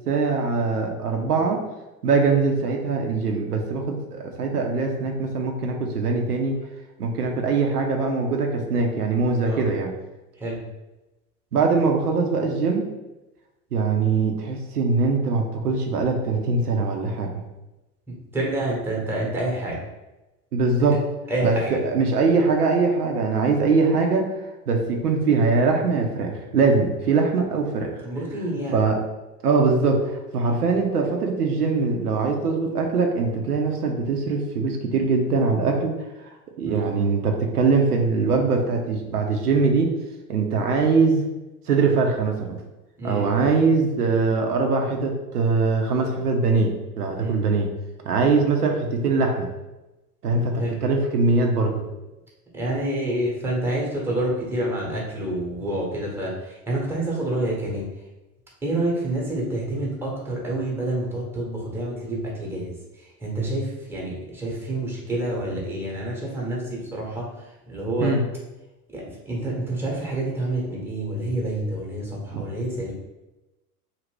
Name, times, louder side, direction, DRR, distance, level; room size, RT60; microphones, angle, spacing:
voice 1, 0.0-1.6 2.0-6.6 7.0-9.9 11.5-12.9 13.7-17.3 20.5-21.0 21.4-24.3 24.7-28.0 28.7-29.0 29.4-36.0 36.6-39.9 40.3-41.2 41.7-42.6 43.0-47.7 48.0-49.5 50.2-51.8 68.0-68.2 72.3-72.4, right 4 dB, 85° right, 2 dB, 0.6 m, -22 dB
voice 2, 18.1-19.8 21.3-21.7 28.0-28.8 36.6-36.9 43.0-43.3 47.2-47.4 50.6-50.8 52.5-57.8 58.6-62.7 63.2-68.2 68.9-72.9, right 1 dB, 5° right, -3 dB, 0.9 m, -28 dB
2.8 x 2.5 x 3.2 m, 1.0 s
figure-of-eight pair, 85°, 46 cm